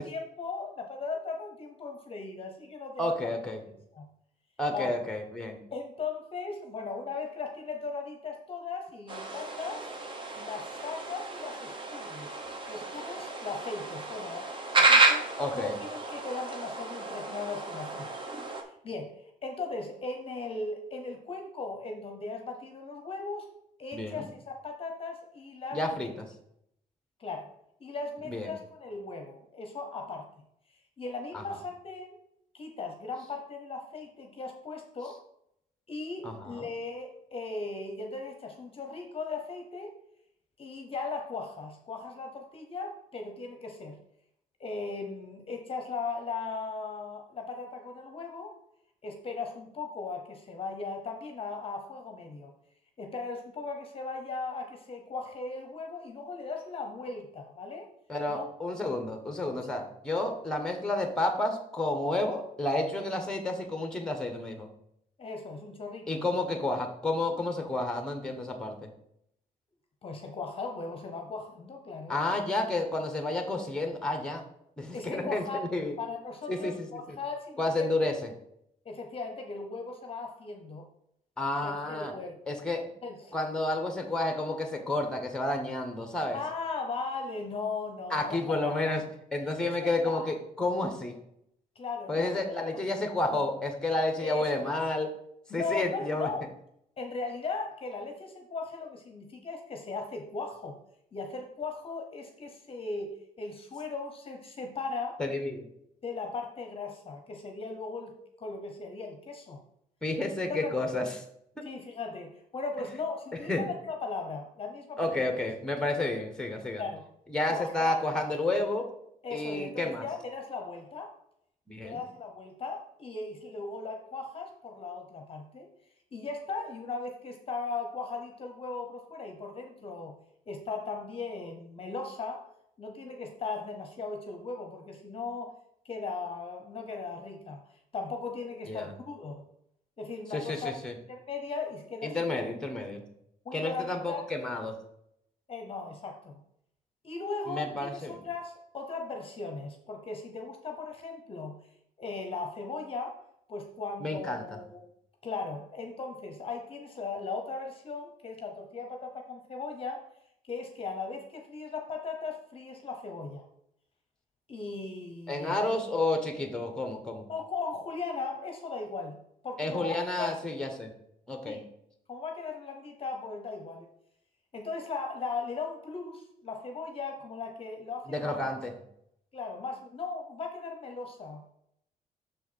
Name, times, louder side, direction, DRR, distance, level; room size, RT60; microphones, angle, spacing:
voice 1, 0.0-3.1 3.9-4.1 4.7-4.9 5.7-9.9 10.3-12.4 12.7-14.5 14.7-18.1 18.6-23.5 23.8-26.1 27.2-27.5 27.8-30.3 31.0-32.2 32.5-35.2 35.9-40.0 40.6-44.0 44.6-48.6 49.0-52.5 53.0-57.9 58.3-58.4 65.2-66.2 70.0-72.2 74.9-75.6 76.0-77.9 78.8-80.9 81.6-82.4 83.0-83.3 86.3-88.7 89.6-90.3 91.8-92.4 92.7-92.8 94.2-94.7 95.5-96.4 97.0-100.8 101.1-105.2 106.0-109.6 110.5-110.9 111.6-115.5 116.8-117.0 117.5-118.0 119.2-121.1 121.8-125.7 126.1-130.1 130.5-132.5 132.8-135.5 135.8-139.5 140.0-140.7 141.1-142.5 143.4-144.3 145.5-146.4 147.0-151.6 152.0-153.2 153.5-154.9 155.2-160.1 160.4-163.5 164.5-165.6 167.3-169.2 169.4-170.3 171.5-171.6 172.1-173.9 174.5-178.4 179.3-181.4, left 4 dB, 40° left, 5 dB, 0.9 m, -38 dB
voice 2, 3.0-3.6 4.6-5.6 15.4-15.7 23.9-24.2 25.7-26.1 28.2-28.5 31.3-31.4 36.2-36.7 58.1-64.7 66.1-68.9 72.1-74.4 74.8-75.9 76.5-77.2 77.6-78.3 81.4-82.1 82.5-82.8 83.3-86.4 88.1-89.0 89.3-91.1 92.1-95.1 95.5-96.3 105.2-105.7 110.0-111.1 111.6-111.7 113.5-113.6 115.0-116.8 117.3-118.9 119.3-120.0 121.7-122.0 138.7-138.9 140.3-141.0 142.0-143.0 143.5-144.8 147.5-148.2 154.0-154.6 165.3-167.3 169.6-170.9 171.3-171.6 178.1-178.7, left 2 dB, 5° left, 5 dB, 1.2 m, -31 dB
sound 1, 9.1-18.6, right 3 dB, 35° right, 1.0 m, -30 dB
6.3 x 4.6 x 4.5 m, 0.74 s
cardioid pair, 110°, 15 cm